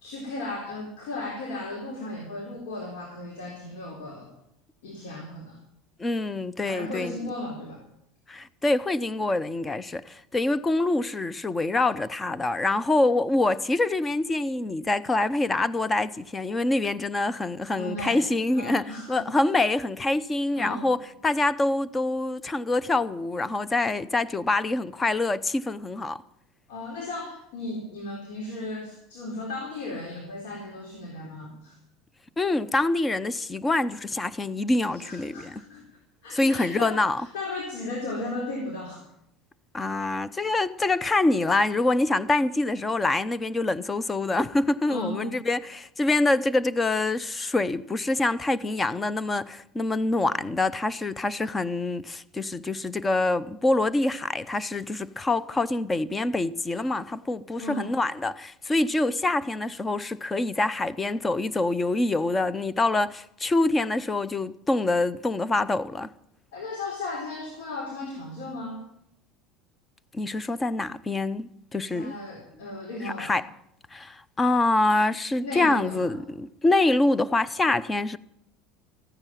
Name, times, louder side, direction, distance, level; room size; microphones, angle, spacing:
voice 1, 0.0-4.3 4.8-5.6 6.6-7.8 17.8-18.2 18.5-19.3 20.5-20.9 26.7-31.8 34.9-35.8 36.2-39.0 44.9-45.3 57.6-57.9 66.5-68.8 71.9-73.3 75.4-76.2, left 2 dB, 80° left, 4.0 m, -35 dB
voice 2, 6.0-7.2 8.3-26.2 32.4-35.6 36.3-37.2 39.7-66.1 70.1-72.1 73.0-73.5 73.9-78.2, left 2 dB, 20° left, 0.7 m, -25 dB
15.0 x 9.8 x 9.2 m
supercardioid pair, 105°, 0 cm